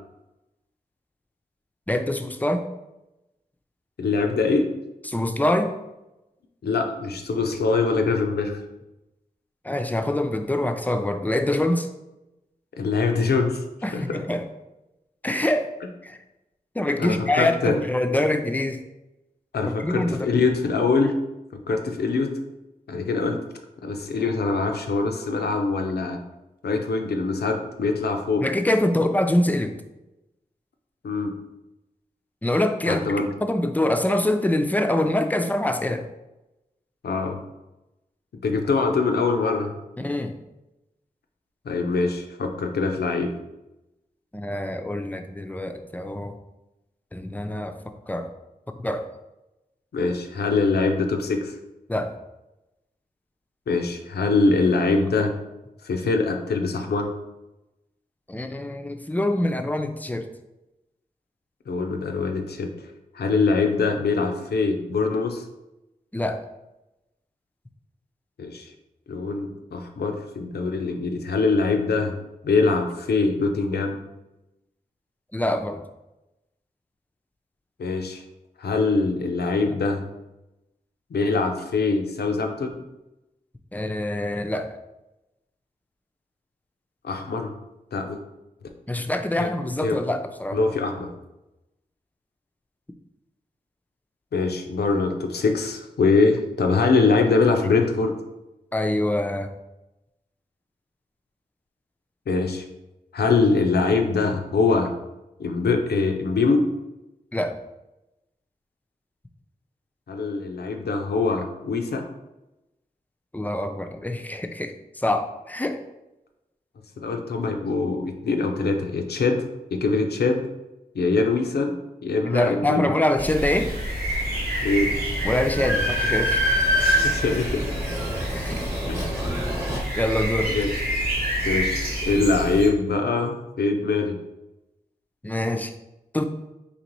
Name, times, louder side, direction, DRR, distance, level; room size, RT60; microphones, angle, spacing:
voice 1, 1.9-2.7 5.1-5.7 9.6-11.9 13.8-14.5 15.2-15.7 16.0-16.2 16.8-18.8 19.6-20.3 28.4-29.7 32.4-33.0 33.4-36.0 40.0-40.3 44.3-46.3 47.1-47.8 48.1-48.3 48.8-49.1 51.9-52.1 58.3-60.3 66.1-66.4 75.3-75.8 83.7-84.8 88.9-90.6 98.7-99.5 107.3-107.6 113.3-115.8 122.2-123.7 125.2-126.5 128.4-128.6 130.0-130.6 135.2-135.7 136.1-136.2, left 1 dB, 10° left, 6 dB, 0.4 m, -25 dB
voice 2, 4.0-4.7 6.6-8.6 12.8-13.6 13.9-14.2 17.0-17.8 19.5-21.1 21.5-22.3 22.9-23.4 23.8-26.2 26.6-28.4 31.0-31.3 32.9-33.3 37.0-37.4 38.4-39.7 41.7-43.3 49.9-51.6 53.7-55.3 55.8-57.1 61.7-62.7 63.1-65.4 68.4-68.7 69.1-72.1 72.4-74.0 77.8-78.2 78.6-80.0 81.1-82.7 87.0-87.5 87.9-88.2 89.4-89.5 89.8-90.0 90.5-91.1 94.3-98.1 102.3-102.7 103.1-104.9 105.4-106.6 110.1-112.0 117.0-119.4 119.7-120.4 120.9-121.7 122.0-122.9 124.6-124.9 127.0-127.7 128.9-129.1 130.5-130.7 131.4-134.2, left 4 dB, 85° left, 4 dB, 0.5 m, -23 dB
sound 1, 123.2-132.7, equal, 80° right, 1.1 m, -28 dB
Train, 124.8-124.9 125.2-129.8, left 1 dB, 15° right, 0.9 m, -25 dB
4.0 x 2.9 x 3.0 m, 0.96 s
cardioid pair, 40°, 16 cm